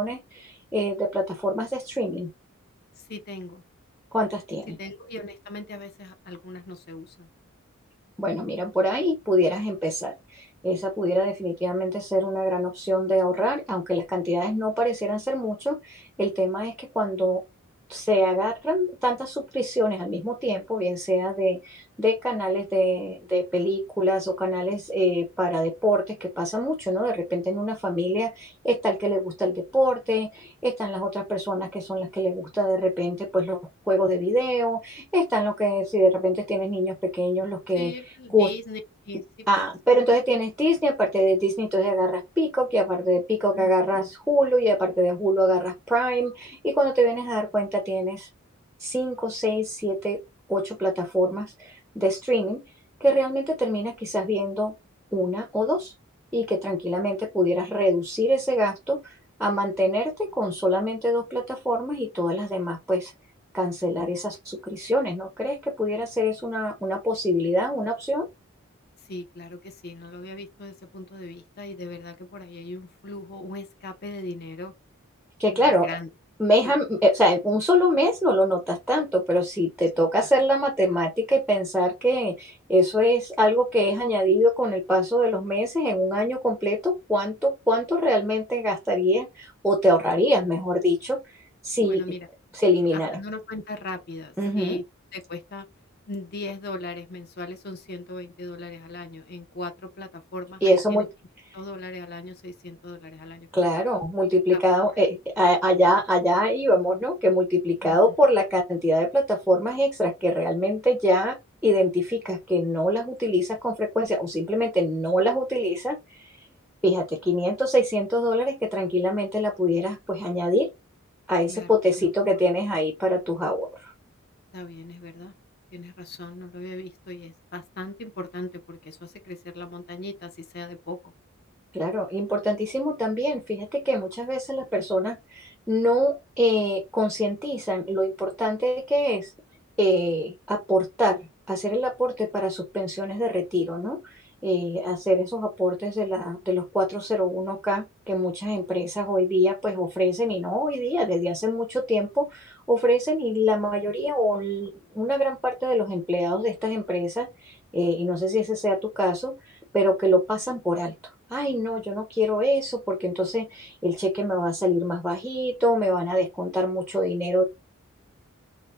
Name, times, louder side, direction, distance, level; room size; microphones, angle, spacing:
voice 1, 0.0-2.3 4.1-4.8 8.2-17.4 17.9-37.9 38.3-38.5 39.5-48.3 48.8-50.2 50.5-52.6 53.0-54.7 55.1-55.9 56.3-63.1 63.5-68.3 75.4-75.9 76.4-92.0 92.5-93.2 94.4-94.8 100.6-101.1 103.5-116.5 116.8-120.7 121.3-123.9 131.7-139.3 139.8-144.1 144.4-160.9 161.3-167.4, equal, ahead, 0.6 m, -24 dB
voice 2, 3.1-3.6 4.8-7.3 37.7-38.8 39.1-39.5 43.5-43.7 69.1-74.7 75.5-76.1 76.6-76.7 80.2-80.3 91.8-92.3 92.9-94.8 95.1-95.7 96.1-101.1 101.5-103.5 104.5-104.6 107.8-108.0 121.5-121.7 122.0-122.4 124.5-125.3 125.7-131.1, left 2 dB, 50° left, 0.7 m, -38 dB
4.0 x 2.1 x 2.4 m
head